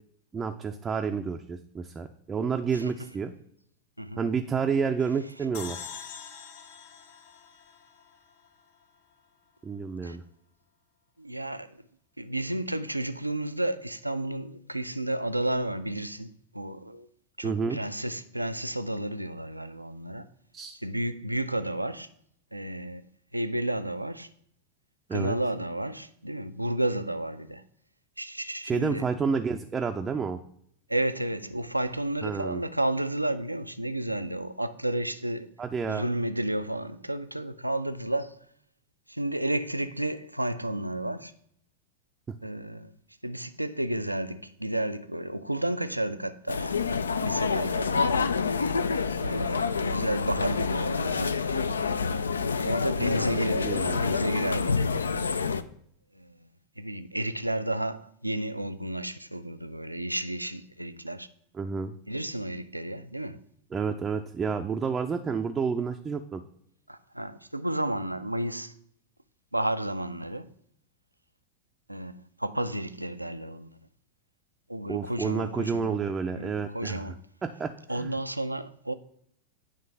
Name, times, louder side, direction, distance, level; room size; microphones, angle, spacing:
voice 1, 0.3-3.3 4.2-5.8 9.6-10.2 17.4-17.8 20.5-20.8 25.1-25.4 28.6-30.4 32.2-32.6 35.6-36.1 53.6-54.0 61.5-61.9 63.7-66.4 74.9-77.1 77.4-78.2, right 5 dB, 20° right, 0.4 m, -30 dB
sound 1, 5.5-8.9, left 7 dB, 50° left, 0.8 m, -44 dB
voice 2, 11.2-11.8 12.2-17.1 17.4-20.3 20.8-22.1 22.5-23.0 23.3-24.3 25.1-27.6 28.2-29.1 30.9-35.5 35.9-38.4 39.1-41.3 42.4-42.9 43.2-46.8 47.2-48.0 49.2-51.7 52.6-54.8 56.2-56.4 56.8-61.3 62.1-63.4 66.9-68.7 69.5-70.5 71.9-73.8 74.7-76.0 76.3-77.2 77.9-78.9, right 1 dB, 85° right, 0.4 m, -32 dB
sound 2, 46.5-55.6, left 5 dB, 70° left, 0.3 m, -27 dB
8.9 x 3.2 x 5.4 m
figure-of-eight pair, 90°, 0 cm